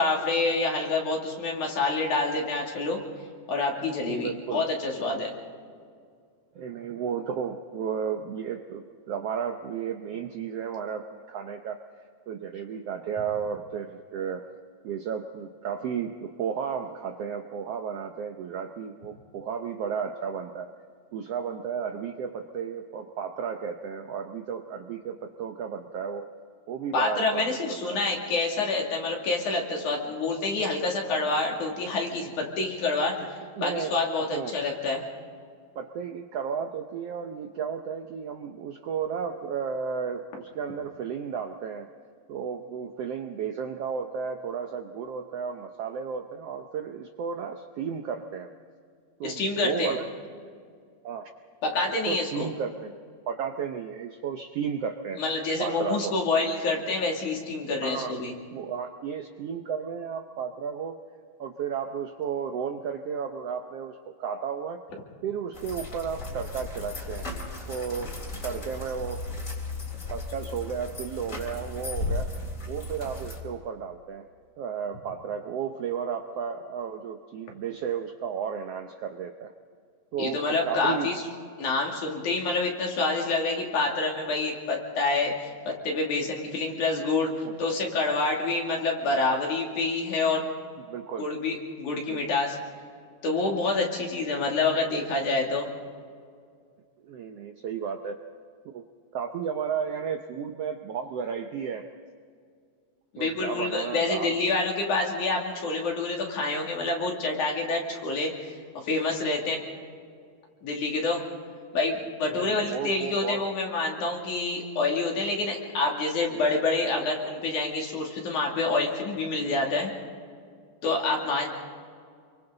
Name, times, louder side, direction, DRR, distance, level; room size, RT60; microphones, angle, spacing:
voice 1, 0.0-3.0 3.5-5.3 26.9-35.0 49.2-50.0 51.6-52.5 55.2-58.3 80.2-81.2 81.6-87.3 87.6-90.4 91.2-92.6 93.2-95.7 103.1-109.6 110.6-111.2 111.7-119.9 120.8-121.5, left 3 dB, 70° left, 0 dB, 4.0 m, -27 dB
voice 2, 4.1-4.6 6.5-11.8 12.3-14.5 14.8-20.7 21.1-26.3 26.7-28.0 33.5-33.9 34.3-34.5 35.8-41.9 42.3-48.5 49.2-50.0 51.0-51.3 52.0-52.9 53.3-55.2 55.6-56.1 57.8-58.1 58.5-61.0 61.4-64.8 65.2-67.3 67.7-68.1 68.4-69.3 70.1-72.3 72.7-74.3 74.6-79.5 80.1-81.1 87.4-87.5 90.9-91.2 92.1-92.4 97.0-98.2 98.6-98.8 99.1-101.9 103.2-104.4 112.3-113.4, right 7 dB, 75° right, 5 dB, 1.4 m, -33 dB
sound 1, 65.5-73.4, left 2 dB, 25° left, 3.8 m, -35 dB
28.0 x 23.5 x 4.0 m, 2.2 s
omnidirectional pair, 3.7 m